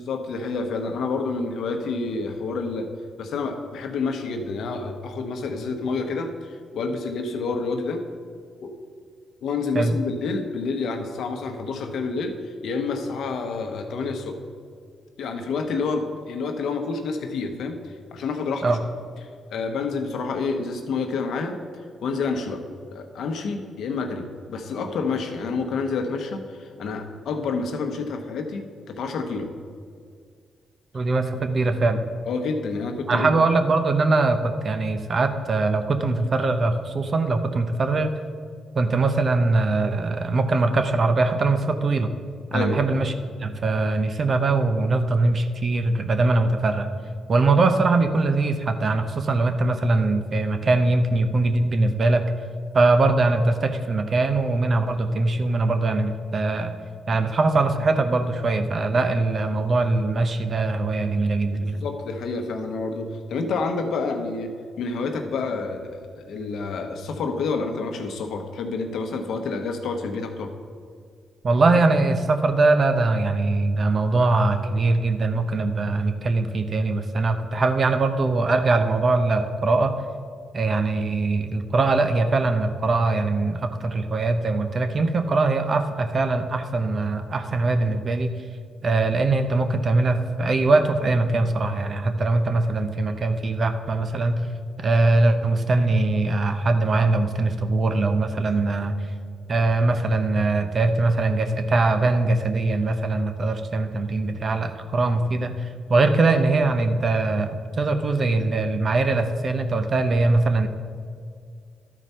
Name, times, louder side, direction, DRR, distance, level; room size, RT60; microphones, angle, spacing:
voice 1, 0.0-2.9 3.2-8.0 8.6-8.7 9.4-14.4 15.2-18.8 19.5-21.6 22.0-22.6 22.9-29.5 32.2-33.3 42.5-42.9 61.6-70.5, left 4 dB, 75° left, 5 dB, 1.0 m, -28 dB
voice 2, 30.9-32.0 33.1-38.1 38.8-42.1 42.5-43.1 43.4-46.9 47.3-52.3 52.7-56.7 57.1-61.8 71.4-79.9 80.5-88.3 88.8-94.5 94.8-99.1 99.5-110.7, right 3 dB, 45° right, 8 dB, 0.8 m, -22 dB
11.5 x 4.6 x 5.6 m, 2.1 s
cardioid pair, 75°, 0 cm